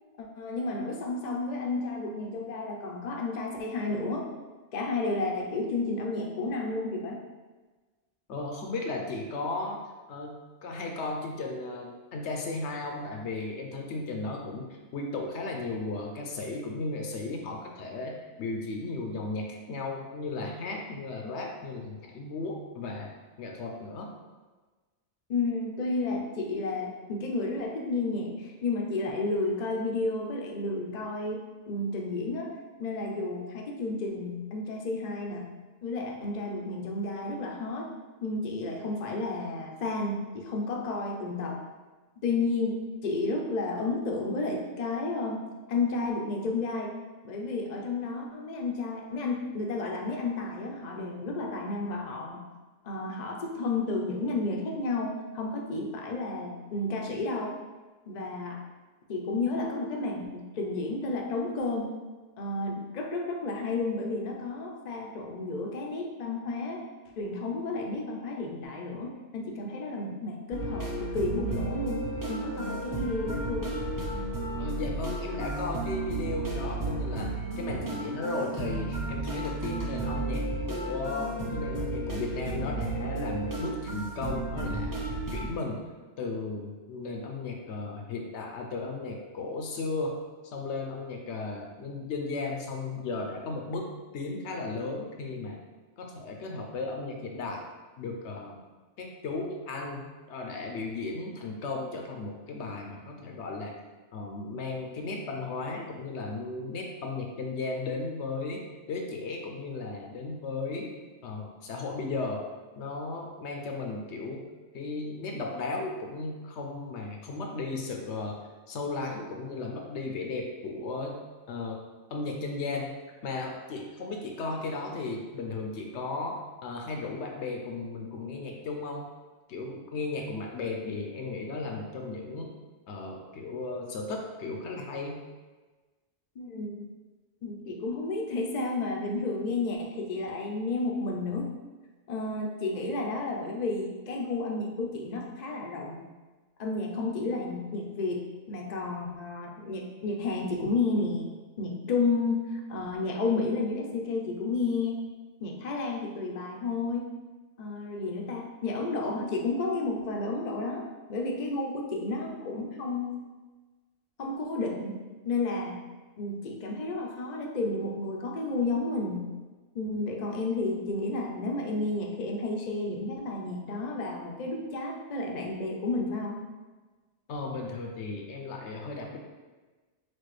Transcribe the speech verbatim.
Ờ, nhưng mà nổi song song với anh trai vượt ngàn chông gai là còn có anh trai Say Hi nữa. Cả hai đều là đại biểu chương trình âm nhạc của năm luôn thì phải. Ờ, Không biết là chị có ờ, có hay coi chương trình ờ, Anh trai xê hai không? Tại vì em thấy chương trình đó cũng quy tụ khá là nhiều ờ, ca sĩ cũng như nghệ sĩ, họ có thể biểu diễn nhiều dòng nhạc khác nhau như là hát, như là rap, như là nhảy múa và nghệ thuật nữa. Ừm, tuy là chị là cái người rất là thích nghe nhạc, nhưng mà chị lại lười coi video với lại lười coi ừm, trình diễn á, nên là dù hai cái chương trình anh trai Say Hi nè với lại anh trai vượt ngàn chông gai rất là hot, nhưng chị lại không phải là fan, chị không có coi từng tập. Tuy nhiên chị rất là ấn tượng với lại cái ờ, anh trai vượt ngàn chông gai, bởi vì ở trong đó mấy anh trai mấy anh người ta gọi là mấy anh tài á, họ đều rất là tài năng và họ ờ, họ xuất thân từ những ngành nghề khác nhau, không có chỉ phải là ừ, ca sĩ đâu. Và chị cũng nhớ là có một cái màn trình diễn tên là trống cơm. Ờ, rất rất rất là hay luôn, bởi vì nó có pha trộn giữa cái nét văn hóa truyền thống với lại nét văn hóa hiện đại nữa, nên chị cảm thấy đó là một màn kết hợp cực kỳ bùng nổ luôn. Em có coi cái video đó chưa? Ờ, dạ vâng, em đã coi cái video đó cũng như là cái màn trình diễn đó rồi, thì em thấy được cái nền âm nhạc của nền âm nhạc của Việt Nam nó đã làm một bước thành công, đó là chuyển mình từ nền âm nhạc ờ, hiện đại, à, từ âm nhạc cổ xưa xong lên âm nhạc ờ, dân dân gian, xong giờ đã có một bước tiến khá là lớn khi mà có thể kết hợp với âm nhạc hiện đại, được ờ, các chú các anh ờ, đã biểu diễn thành công trở thành một cái bài mà có thể gọi là ờ, mang cái nét văn hóa cũng như là nét âm nhạc dân gian đến với đứa trẻ cũng như là đến với ờ, xã hội bây giờ. Nó mang cho mình kiểu cái nét độc đáo, cũng không mà không mất đi sự ờ, sâu lắng cũng như là mất đi vẻ đẹp của ờ, âm nhạc dân gian. Mà chị không biết chị coi cái đó thì bình thường chị có ờ, hay rủ bạn bè cùng mình cùng nghe nhạc chung không? Kiểu nghe nhạc cùng bạn bè thì em nghĩ đó là một trong những ờ, kiểu ờ, sở thích kiểu khá là hay. Ừ. Chị cũng không biết tại sao mà bình thường nghe nhạc thì chị lại nghe một mình nữa. Ờ, chị nghĩ là đó là bởi vì cái gu âm nhạc của chị nó khá là rộng. Âm nhạc không chỉ là nhạc Việt mà còn ờ, nhạc nhạc Hàn chị cũng nghe nè, nhạc Trung, ờ, nhạc Âu Mỹ là u ét u ca chị cũng nghe, nhạc Thái Lan thì tùy bài thôi. Ờ, rồi gì nữa ta, nhạc Ấn Độ hả? Chị cũng có nghe một vài bài Ấn Độ đó, bởi vì cái gu của chị nó cũng không không cố định, nên là ừ, chị cảm thấy rất là khó để tìm được một người có cái gu giống mình. Ừ, vậy còn em thì chị nghĩ là nếu mà em nghe nhạc thì em hay share những cái bài nhạc đó vào một cái group chat với lại bạn bè của mình phải không? Ờ, bình thường thì em lại hơi đặc biệt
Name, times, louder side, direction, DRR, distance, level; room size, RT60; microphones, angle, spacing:
voice 1, 0.2-4.3 4.7-7.2 25.3-31.4 31.7-32.5 32.8-35.5 35.8-37.9 38.2-41.6 42.2-45.4 45.7-46.9 47.2-52.4 52.8-57.6 58.1-58.6 59.1-61.9 62.4-66.8 67.2-73.7 136.4-136.9 137.4-141.5 142.1-146.0 146.6-151.3 151.6-155.0 155.4-157.1 157.6-163.2 164.2-165.8 166.2-169.3 169.7-176.4, left 3 dB, 50° left, 0 dB, 0.6 m, -31 dB
voice 2, 8.3-9.8 10.1-10.3 10.6-23.1 23.4-24.1 74.6-85.0 85.3-85.8 86.2-90.2 90.4-95.6 96.0-97.6 98.0-98.6 99.0-103.7 104.1-110.9 111.2-112.4 112.8-114.5 114.7-118.4 118.7-121.1 121.5-121.8 122.1-122.9 123.2-129.1 129.5-132.6 132.9-135.2 177.3-179.2, left 3 dB, 75° left, 2 dB, 0.9 m, -35 dB
sound 1, 70.5-85.5, right 2 dB, 25° right, 0.5 m, -33 dB
6.1 x 2.4 x 3.1 m, 1.3 s
omnidirectional pair, 1.2 m